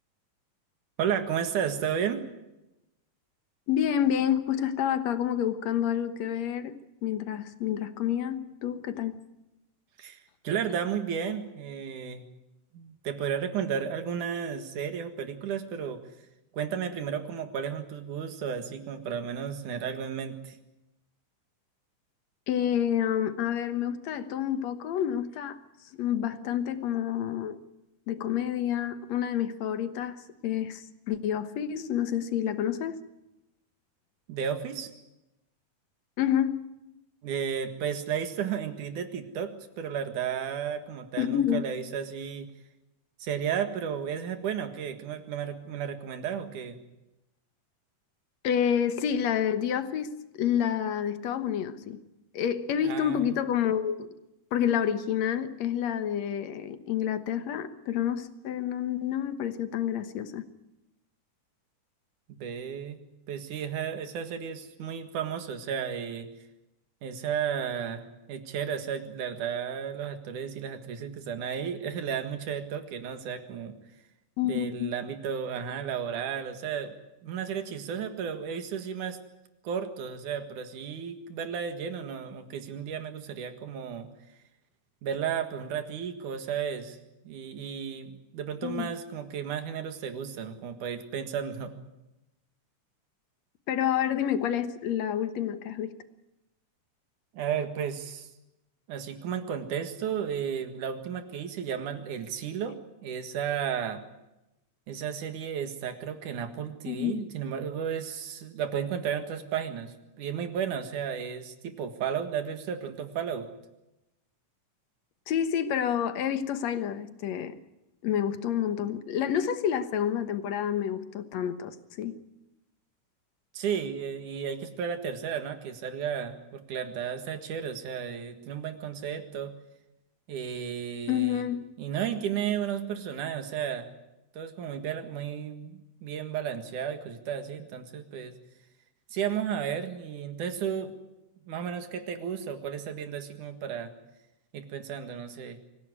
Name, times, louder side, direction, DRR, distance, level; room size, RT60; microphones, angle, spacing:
voice 1, 1.0-2.2 10.0-12.2 12.7-16.0 16.5-20.6 34.3-34.9 37.2-42.5 43.2-46.8 52.8-53.4 62.3-66.3 67.0-73.7 74.4-76.9 77.2-79.2 79.6-84.1 85.0-87.0 87.2-91.7 97.3-98.3 98.9-104.0 104.9-113.5 123.5-129.5 130.3-131.4 131.8-133.9 134.3-138.3 139.1-140.9 141.5-143.9 144.5-145.6, right 8 dB, 70° right, 8 dB, 3.2 m, -33 dB
voice 2, 3.7-6.7 7.0-9.2 22.5-25.6 25.9-27.6 28.1-33.0 36.2-36.6 41.2-41.6 48.4-50.1 50.4-52.0 52.3-54.0 54.5-60.4 74.4-74.9 88.6-88.9 93.7-95.9 106.9-107.2 115.3-117.6 118.0-122.2 131.1-131.7, left 9 dB, 60° left, 10 dB, 2.2 m, -28 dB
25.0 x 16.5 x 9.6 m, 0.95 s
omnidirectional pair, 3.8 m